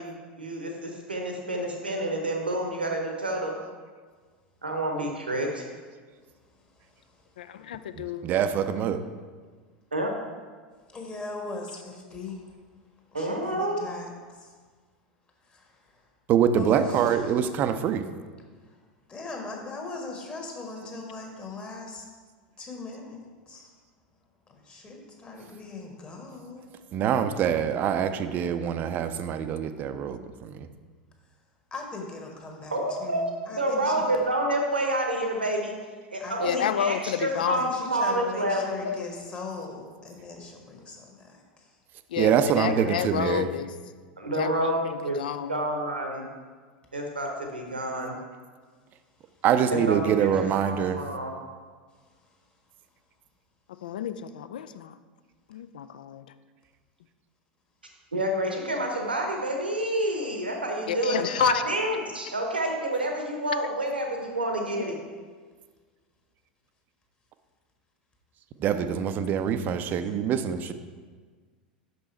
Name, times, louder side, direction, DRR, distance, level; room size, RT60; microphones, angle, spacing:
voice 1, 0.0-3.6 4.6-5.7 9.9-10.1 13.1-13.8 32.7-35.7 36.1-38.6 42.6-42.8 44.2-45.2 45.5-46.3 46.9-48.2 49.7-50.3 50.6-51.3 58.1-65.0, right 1 dB, 85° right, 2 dB, 1.0 m, -28 dB
voice 2, 6.7-7.3 10.9-12.5 13.1-14.5 15.4-16.0 16.6-17.5 18.6-18.8 19.1-22.1 22.6-23.7 24.5-26.7 31.7-34.0 36.2-36.7 37.3-41.7 70.0-70.1, left 3 dB, 25° left, 1 dB, 1.4 m, -40 dB
voice 3, 7.4-8.6 36.4-37.7 38.8-39.1 42.1-43.7 44.3-45.6 53.8-55.0 55.5-56.2 60.9-61.6, left 10 dB, 65° left, 12 dB, 0.3 m, -30 dB
voice 4, 8.2-9.0 16.3-18.0 26.9-30.7 42.2-43.5 49.4-51.0 68.6-70.7, right 8 dB, 35° right, 10 dB, 0.4 m, -25 dB
6.0 x 5.4 x 4.4 m, 1.5 s
figure-of-eight pair, 85°, 5 cm